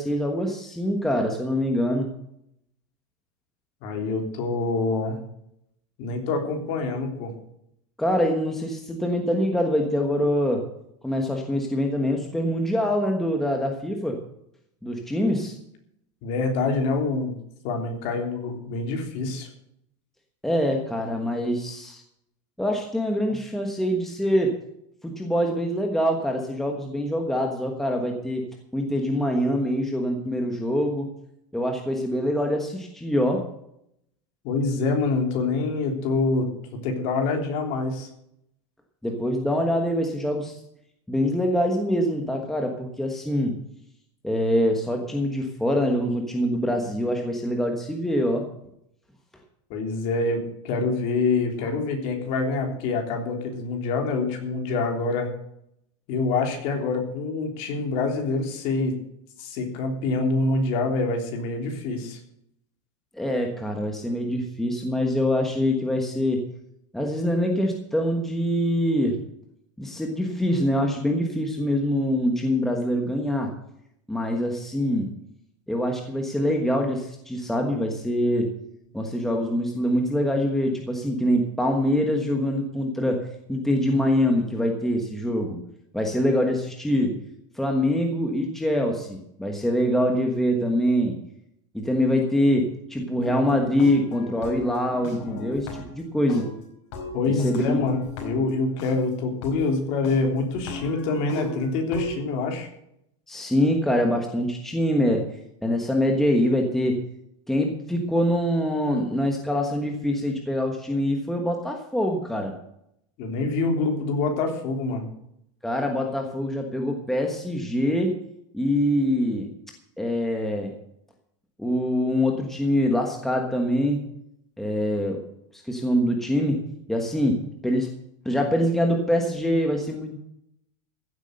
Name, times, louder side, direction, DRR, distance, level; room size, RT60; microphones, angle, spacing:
voice 1, 0.0-2.1 8.0-10.7 11.0-14.2 14.8-15.6 20.4-22.0 22.6-24.6 25.0-28.4 28.7-31.1 31.5-33.4 39.0-40.6 41.1-43.6 44.2-48.5 63.1-66.4 66.9-69.2 69.8-73.5 74.1-75.1 75.7-78.5 78.9-83.2 83.5-85.6 85.9-87.2 87.5-91.2 91.7-96.5 97.3-97.8 103.3-105.3 105.6-107.0 107.5-112.5 115.6-118.2 118.5-119.5 120.0-120.7 121.6-124.0 124.6-125.2 125.5-127.9 128.2-130.2, equal, ahead, 2 dB, 1.3 m, -24 dB
voice 2, 3.8-5.2 6.0-7.3 16.2-17.4 17.6-19.5 34.4-36.5 36.8-38.1 49.7-55.3 56.1-58.9 59.4-62.2 97.1-102.7 113.2-115.1, left 3 dB, 45° left, 3 dB, 3.4 m, -26 dB
sound 1, 93.2-96.0 96.3-98.9 99.4-99.5 100.0-100.2 100.5-102.1, left 3 dB, 65° left, 5.2 m, -37 dB
15.0 x 8.4 x 6.5 m, 0.76 s
supercardioid pair, 170°, 16 cm